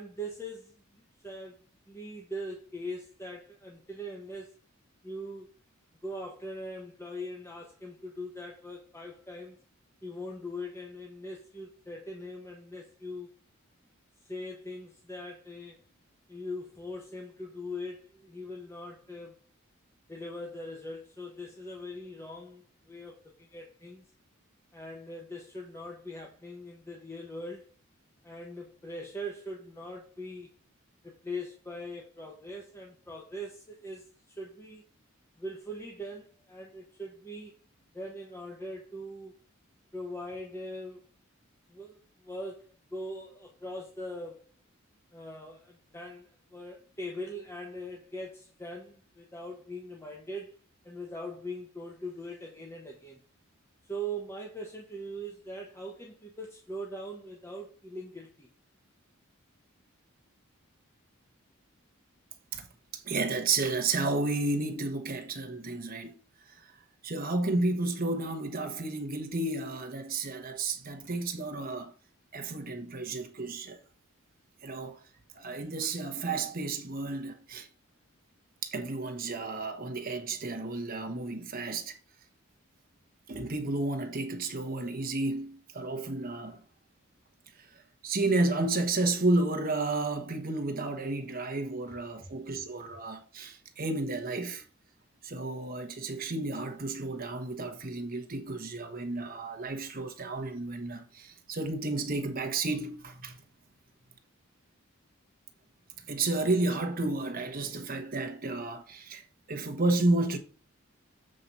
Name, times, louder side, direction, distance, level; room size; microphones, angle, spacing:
voice 1, 0.0-1.6 1.9-4.6 5.0-5.5 6.0-9.6 10.0-13.3 14.2-15.8 16.3-19.3 20.1-24.0 24.7-27.7 28.2-30.5 31.0-34.8 35.4-37.5 37.9-39.4 39.9-41.1 41.7-44.4 45.1-50.6 50.8-53.2 53.9-58.5 92.2-92.6, equal, 10° left, 1.2 m, -41 dB
voice 2, 62.9-66.1 67.0-71.9 72.3-73.8 74.6-75.0 75.4-77.7 78.6-82.0 83.3-86.6 88.0-94.6 95.2-103.4 106.1-109.2 109.5-110.4, right 2 dB, 45° right, 1.1 m, -31 dB
7.7 x 4.3 x 5.4 m
head